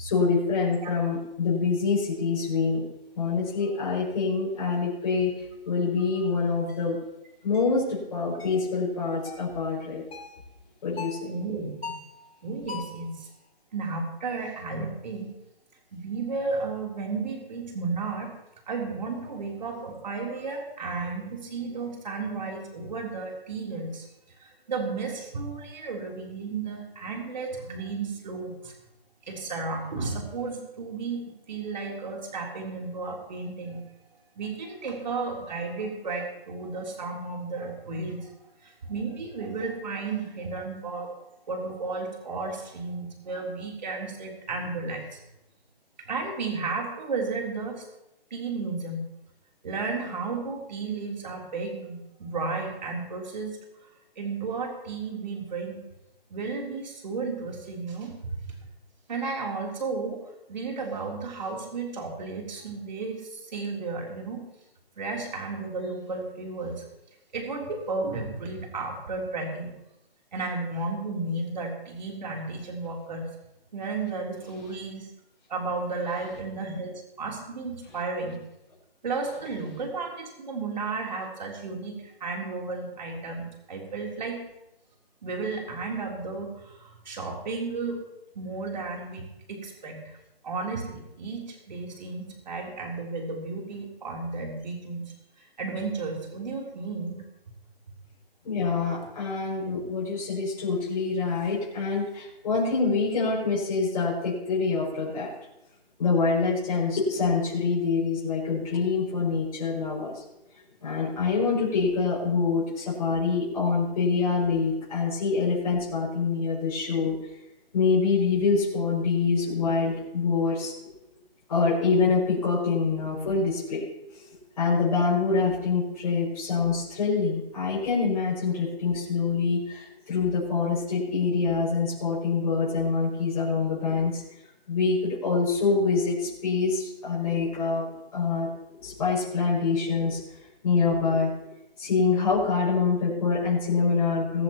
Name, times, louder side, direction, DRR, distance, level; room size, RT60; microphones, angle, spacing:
voice 1, 0.0-2.8 3.1-7.0 7.4-10.0 10.8-11.3 98.4-105.3 106.0-110.2 110.8-117.2 117.7-120.8 121.5-123.8 124.1-124.2 124.6-134.2 134.7-138.5 138.8-140.2 140.6-141.5 141.8-144.4, left 4 dB, 35° left, -6 dB, 6.4 m, -25 dB
sound 1, 6.7-6.9 7.5-7.8 8.4-8.7 9.3-9.5 10.1-10.4 11.0-11.3 11.8-12.2 12.7-13.0, left 5 dB, 85° left, 6.2 m, -40 dB
voice 2, 11.3-11.7 12.4-13.3 13.7-15.3 15.9-18.3 18.7-24.1 24.4-28.7 29.3-33.8 34.4-38.3 38.6-41.1 41.5-45.2 46.1-47.9 48.3-49.0 49.6-53.6 54.2-55.8 56.3-58.5 59.1-60.2 60.5-64.4 65.0-66.8 67.3-69.7 70.3-73.3 73.7-75.1 75.5-78.4 79.0-84.4 85.2-88.0 88.3-90.2 90.4-95.0 95.4-97.2 100.0-100.1, right 4 dB, 45° right, 0 dB, 3.6 m, -33 dB
23.0 x 10.5 x 3.0 m, 0.89 s
hypercardioid pair, 170°, 31 cm